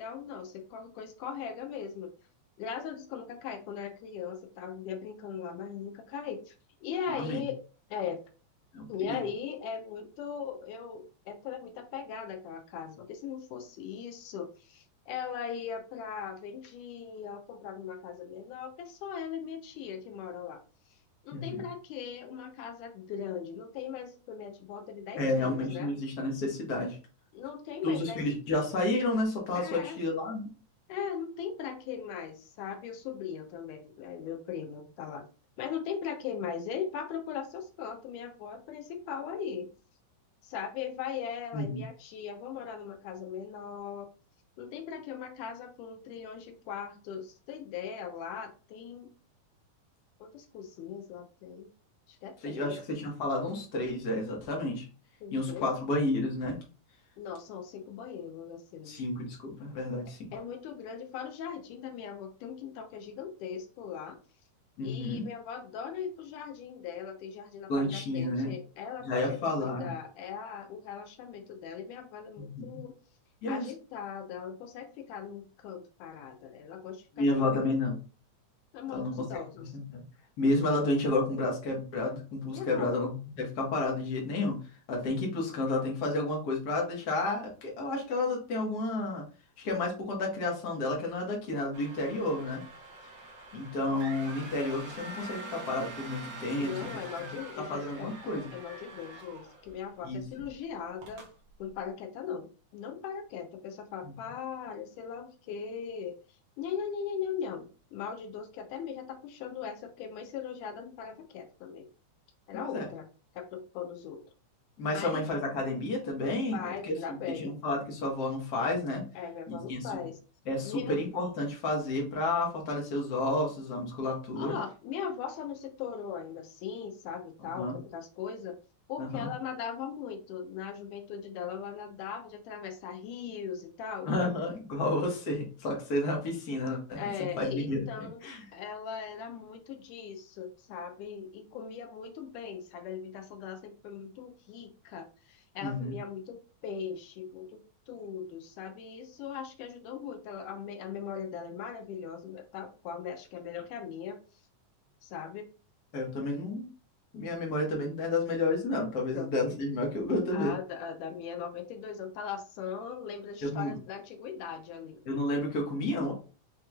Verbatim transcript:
Não, não, você qualquer coisa escorrega mesmo. Graças a Deus que eu nunca caí. Quando eu era criança, eu tava vivia brincando lá, mas nunca caí. E aí, Amém. é, É um e perigo. aí é muito, eu, é ela é muito apegada àquela casa, porque se não fosse isso, ela ia pra, vendia, ela comprava uma casa menor, porque só ela e minha tia que mora lá. Não tem Uhum. pra quê uma casa grande, não tem mais, pra minha tia volta de dez É, filhos, realmente não né? existe a necessidade. Não tem Todos mais os dez filhos já saíram, né? Só tá a sua é, tia lá, né? é, não tem pra que mais, sabe? O sobrinho também, né? Meu primo que tá lá. Mas não tem pra que mais ele para procurar seus cantos. Minha avó é a principal aí, sabe? Aí vai ela e minha Uhum. tia, vão morar numa casa menor. Não tem pra que uma casa com trilhões de quartos. Tem ideia lá? Tem quantas cozinhas lá tem? Acho que é Você- Eu acho que você três. tinha falado uns três, é, exatamente. Tem E uns três? quatro banheiros, né? Não, são cinco banheiros, assim. Cinco, desculpa, é verdade, cinco. É muito grande, fora o jardim da minha avó, que tem um quintal que é gigantesco lá. E Uhum. minha avó adora ir pro jardim dela, tem jardim na parte da Plantinha, né? frente. Ela Já ia gosta de falar. cuidar, é a- o relaxamento dela. E minha avó ela é Uhum. muito E a agitada, ela não consegue ficar num canto parada. Ela gosta de ficar minha avó também não. é Ela não muitos consegue ficar altos. sentada. Mesmo ela doente agora com o braço quebrado, com o pulso quebrado, ela Não, não consegue ficar parada de jeito nenhum. Ela tem que ir pros cantos, ela tem que fazer alguma coisa pra deixar. Porque eu acho que ela tem alguma. Acho que é mais por conta da criação dela, que não é daqui, né? Ela é do interior, né? Então, no interior você não consegue ficar parado por muito tempo, você não, é mal de tem que estar Deus, fazendo é, alguma coisa. é mal de Deus isso. Porque minha avó até Isso. cirurgiada, não para quieta não. Não para quieta. A pessoa fala, para, sei lá o quê. Não, não, não, não, não, não. Mal de idoso que até mesmo já tá puxando essa, porque mãe cirurgiada não parava quieta também. Era Pois é. outra, ficar preocupando os outros. Mas sua mãe Mas faz academia também? faz, Porque ainda assim, você tinha bem. falado que sua avó não faz, né? É, minha avó não E isso faz. é super Minha, importante fazer pra fortalecer os ossos, a musculatura. ah, minha avó só não se tornou ainda assim, sabe, e tal, Aham, das coisas, porque ela aham. nadava muito. Na juventude dela, ela nadava de atravessar rios e tal. Aham, igual você, só que você na piscina, né? Você não É, faz ninguém. então ela era muito disso, sabe? E comia muito bem, sabe? A alimentação dela sempre foi muito rica. Ela comia Uhum, muito peixe, muito tudo, sabe? E isso eu acho que ajudou muito. Ela- a, me- a memória dela é maravilhosa, né? Tá? Qual- acho que é melhor que a minha, sabe? Eu também não. Minha memória também não é das melhores, não. Talvez a Não. dela seja melhor que o meu A também. da, a da minha é noventa e dois anos, tá lação, lembra de Eu histórias não, da antiguidade ali. eu não lembro o que eu comia, não.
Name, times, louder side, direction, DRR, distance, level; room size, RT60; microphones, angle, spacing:
voice 1, 0.0-2.1 2.6-6.6 6.8-7.6 7.9-8.2 8.9-20.6 21.2-25.9 27.3-28.2 29.6-30.0 30.9-35.2 35.6-39.7 40.4-44.1 44.6-49.1 50.2-51.7 52.1-52.8 55.2-55.7 57.2-59.0 60.3-64.2 64.8-72.9 73.5-77.5 78.7-79.7 82.5-83.0 96.6-101.3 101.6-106.2 106.6-111.9 112.5-113.0 113.4-114.2 114.9-115.3 116.5-117.5 119.2-120.2 120.6-121.0 124.4-128.6 128.9-134.3 136.9-146.4 146.6-147.6 147.9-154.2 155.0-155.5 159.1-159.3 160.3-165.0, left 7 dB, 85° left, 6 dB, 2.3 m, -39 dB
voice 2, 7.1-7.4 8.7-9.2 21.3-21.6 25.2-27.0 27.8-30.5 41.5-41.8 52.4-54.9 55.3-56.6 58.9-60.3 64.8-65.3 67.7-68.5 69.0-69.9 72.4-72.8 73.4-73.7 77.2-78.0 78.9-79.3 79.6-80.0 80.4-84.6 84.9-89.2 89.6-92.6 93.5-96.8 97.6-98.5 100.0-100.2 104.0-104.1 112.5-112.8 114.8-119.0 119.5-120.0 120.5-124.6 127.4-127.8 129.0-129.3 134.0-138.4 145.6-145.9 155.9-156.7 157.1-160.5 163.4-163.8 165.0-166.1, left 2 dB, 50° left, -1 dB, 1.2 m, -31 dB
sound 1, 91.7-100.0 100.4-100.5 101.0-101.3, right 3 dB, 85° right, 1.0 m, -45 dB
5.6 x 3.1 x 2.3 m, 0.36 s
omnidirectional pair, 3.6 m